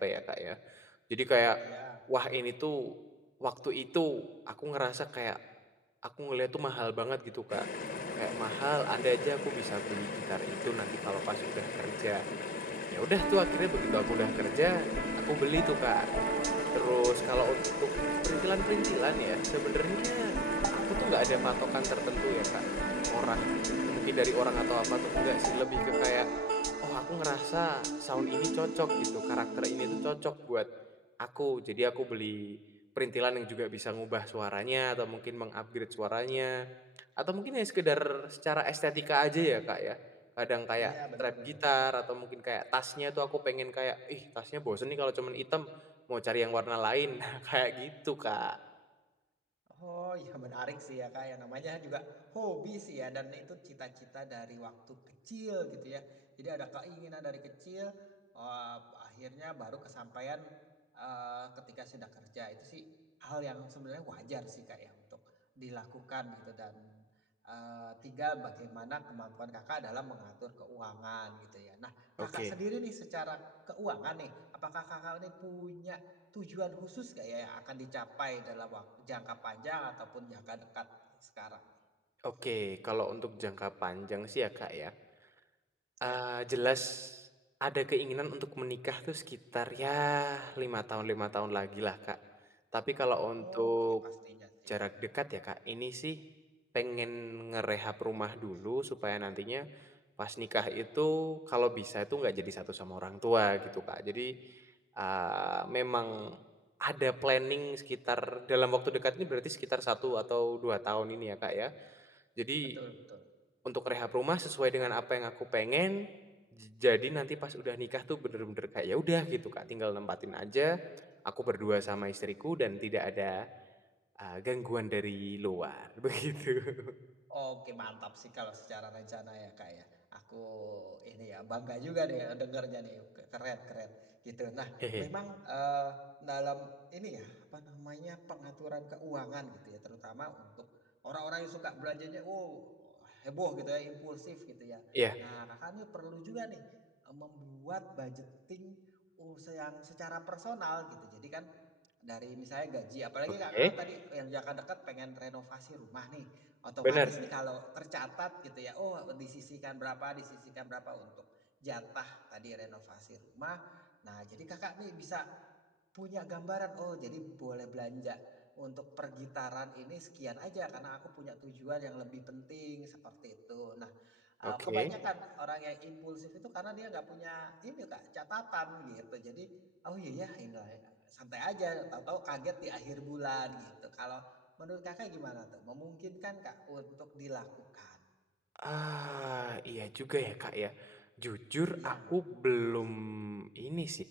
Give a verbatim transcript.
Apa ya, Kak, ya, jadi kayak, Iya. wah ini tuh, waktu itu aku ngerasa kayak, aku ngelihat tuh mahal banget gitu, Kak. Kayak mahal, andai aja aku bisa beli gitar itu nanti kalau pas udah kerja. Ya udah tuh akhirnya begitu aku udah kerja, aku beli tuh, Kak. Terus kalau untuk perintilan-perintilan ya, sebenarnya aku tuh nggak ada patokan tertentu ya, Kak. Orang, mungkin dari orang atau apa tuh enggak sih, lebih ke kayak, oh aku ngerasa sound ini cocok gitu, karakter ini tuh cocok buat aku. Jadi aku beli perintilan yang juga bisa ngubah suaranya atau mungkin meng-upgrade suaranya, atau mungkin ya sekedar secara estetika aja ya, Kak, ya. Kadang Iya, kayak bener strap bener. gitar atau mungkin kayak tasnya tuh aku pengen kayak, "Ih tasnya bosen nih kalau cuman item, mau cari yang warna lain." Nah kayak gitu, Kak. Oh, ya menarik sih ya, Kak, ya, namanya juga hobi sih ya dan itu cita-cita dari waktu kecil gitu ya. Jadi ada keinginan dari kecil, eee, akhirnya baru kesampaian, eee, ketika sudah kerja. Itu sih hal yang sebenarnya wajar sih, Kak, ya, untuk dilakukan gitu dan, eee, tinggal bagaimana kemampuan Kakak dalam mengatur keuangan gitu ya. Nah, Kakak Oke. sendiri nih secara keuangan nih, apakah Kakak ini punya tujuan khusus nggak ya yang akan dicapai dalam waktu jangka panjang ataupun jangka dekat sekarang nih? Oke, kalau untuk jangka panjang sih ya, Kak, ya, Ya. eee, jelas ada keinginan untuk menikah tuh sekitar ya lima tahun lima tahun lagi lah, Kak. Tapi kalau Oke, untuk pastinya sih. jarak dekat ya, Kak, ini sih pengen ngerehab rumah dulu supaya nantinya pas nikah itu kalau bisa itu nggak jadi satu sama orang tua gitu, Kak. Jadi, eee, memang ada planning sekitar dalam waktu dekat ini berarti sekitar satu atau dua tahun ini ya, Kak, ya. Jadi Betul betul. untuk rehab rumah sesuai dengan apa yang aku pengen, j jadi nanti pas udah nikah tuh bener-bener kayak ya udah gitu, Kak, tinggal nempatin aja, aku berdua sama istriku dan tidak ada, eee, gangguan dari luar, begitu. Oke, mantap sih kalau secara rencana ya, Kak, ya. Aku ini ya, bangga juga nih ya dengernya nih, ke keren keren, gitu. Nah, memang, eee, dalam ini ya, apa namanya, pengaturan keuangan gitu ya, terutama untuk orang-orang yang suka belanjanya, wow, heboh gitu ya, impulsif gitu ya. Iya, Nah, Kakak nih perlu juga nih, eee, membuat budgeting uh, se yang secara personal gitu. Jadi kan dari misalnya gaji, apalagi Kakak oke, tadi yang jangka dekat pengen renovasi rumah nih. Otomatis nih bener, kalau tercatat gitu ya, oh disisihkan berapa disisihkan berapa untuk jatah tadi renovasi rumah. Nah, jadi Kakak nih bisa punya gambaran, oh jadi boleh belanja untuk pergitaran ini sekian aja karena aku punya tujuan yang lebih penting seperti itu. Nah, eee, oke, kebanyakan orang yang impulsif itu karena dia nggak punya ini Kak, catatan gitu. Jadi, oh iya ya inilah ya, santai aja, tahu-tahu kaget di akhir bulan gitu. Kalau menurut Kakak gimana tuh? Memungkinkan Kak untuk dilakukan? ah, iya juga ya, Kak, ya. Jujur Iya. aku belum ini sih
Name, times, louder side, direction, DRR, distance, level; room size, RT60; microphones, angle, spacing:
voice 1, 0.0-1.6 2.1-2.9 3.4-5.4 6.2-7.7 8.2-14.9 15.3-16.1 16.7-17.9 18.2-20.4 20.7-22.6 23.1-23.5 23.8-26.3 26.8-30.7 31.2-32.6 33.0-36.7 37.2-40.0 40.4-41.3 41.6-45.7 46.1-48.6 72.2-72.5 82.2-84.9 86.0-87.3 87.6-92.2 92.7-94.0 94.7-96.2 96.7-99.7 100.2-104.6 105.0-106.4 106.8-112.0 112.4-112.8 113.6-116.1 116.5-120.8 121.2-123.5 124.2-126.7 134.8-135.1 144.9-145.2 153.5-153.7 156.8-157.1 174.4-174.9 188.6-194.0, right 1 dB, 15° right, 11 dB, 0.8 m, -34 dB
voice 2, 1.6-2.0 40.8-41.5 49.7-55.0 55.2-56.1 56.4-58.1 58.3-60.5 60.9-62.9 63.2-65.0 65.6-67.0 67.4-71.9 72.2-74.3 74.6-76.0 76.3-80.9 81.2-81.6 86.0-86.2 93.4-94.0 94.2-94.9 112.6-113.2 127.3-129.9 130.1-133.9 134.2-140.7 141.0-144.8 145.2-146.6 147.1-148.8 149.2-151.5 152.0-161.1 161.6-163.7 164.0-165.3 165.9-168.2 168.6-179.5 179.8-180.8 181.1-184.2 184.6-187.5 187.7-188.0 191.8-192.1, right 3 dB, 75° right, 4 dB, 2.1 m, -43 dB
sound 1, 7.5-25.6, left 3 dB, 50° left, 0.8 m, -38 dB
Electronic loop guitar., 13.2-30.1, right 3 dB, 55° right, 1.2 m, -34 dB
28.5 x 24.0 x 8.2 m, 1.3 s
head